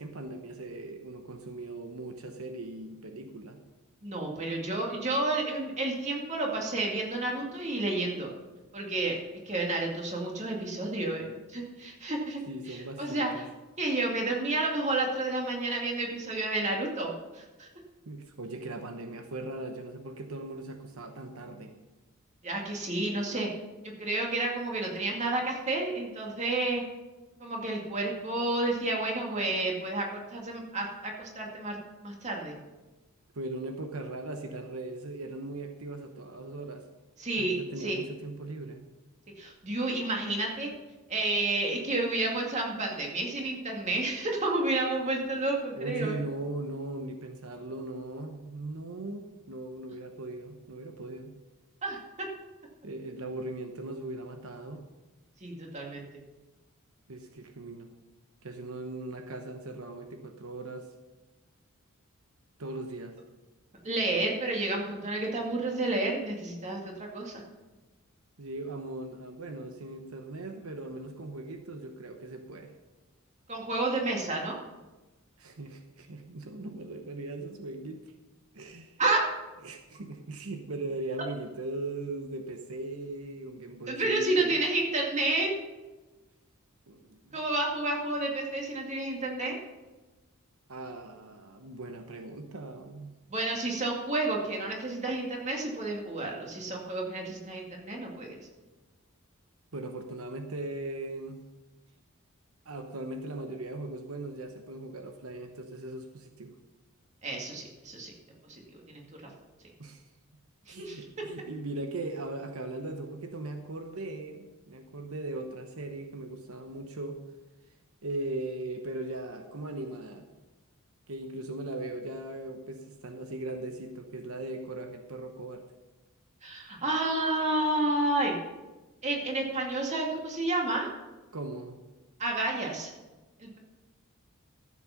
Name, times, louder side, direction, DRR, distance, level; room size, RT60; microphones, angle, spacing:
voice 1, 0.0-3.6 12.5-13.5 18.1-21.7 33.3-36.9 37.3-38.9 45.7-51.3 52.8-54.8 57.1-57.9 58.4-61.0 62.6-63.2 68.4-72.7 75.4-78.0 78.5-79.0 79.6-84.6 86.9-87.4 90.7-93.2 99.7-101.4 102.6-106.5 109.8-110.0 110.7-117.2 118.0-120.3 121.1-125.7 131.3-131.8, right 2 dB, 80° right, 5 dB, 1.0 m, -39 dB
voice 2, 4.0-8.3 8.7-9.2 9.5-12.4 12.7-13.5 13.8-17.7 22.4-23.5 23.8-26.8 27.4-32.5 37.2-38.0 39.4-40.7 41.1-46.2 51.8-52.3 55.4-56.0 63.8-67.3 73.5-74.6 79.0-79.2 83.9-85.5 87.3-89.6 93.3-98.4 107.2-108.1 108.4-108.6 108.9-109.3 110.7-111.0 126.4-128.4 129.0-130.9 132.2-132.9 133.4-133.6, right 2 dB, 35° right, 0 dB, 2.2 m, -30 dB
13.5 x 7.5 x 5.7 m, 1.1 s
head